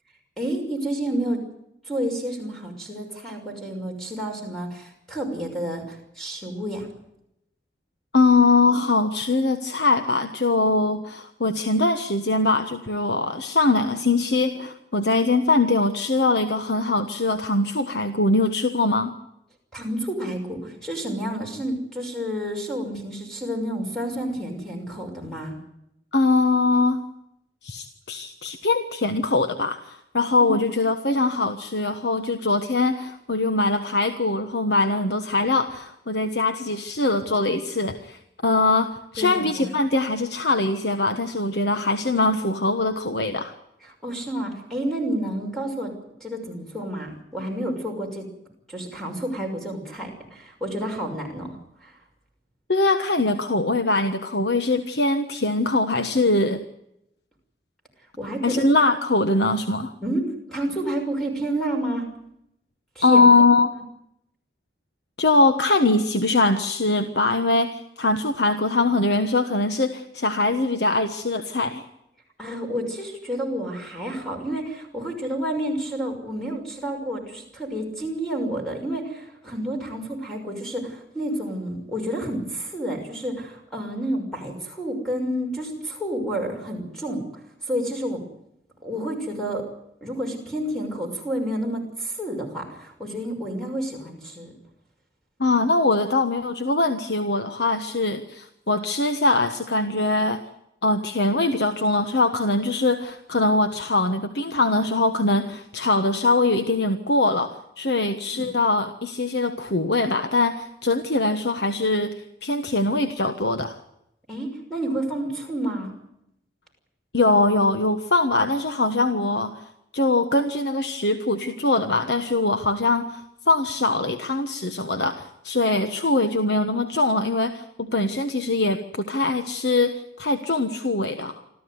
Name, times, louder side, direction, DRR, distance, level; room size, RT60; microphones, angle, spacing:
voice 1, 0.4-1.4 1.9-6.9 19.7-25.6 30.4-30.5 39.2-39.7 43.8-45.9 46.2-48.3 48.7-51.9 58.2-58.6 60.0-62.1 63.0-63.3 72.4-87.2 87.6-88.2 88.8-89.7 90.0-94.5 108.3-108.5 114.3-115.9, right 1 dB, 5° left, 1 dB, 5.9 m, -30 dB
voice 2, 8.1-19.1 26.1-27.0 27.6-43.5 52.7-56.6 58.4-59.9 63.0-63.7 65.2-71.8 95.4-100.4 100.8-113.8 117.1-119.6 119.9-123.2 123.5-131.4, left 2 dB, 75° left, 7 dB, 1.4 m, -22 dB
26.0 x 14.5 x 9.5 m, 0.81 s
head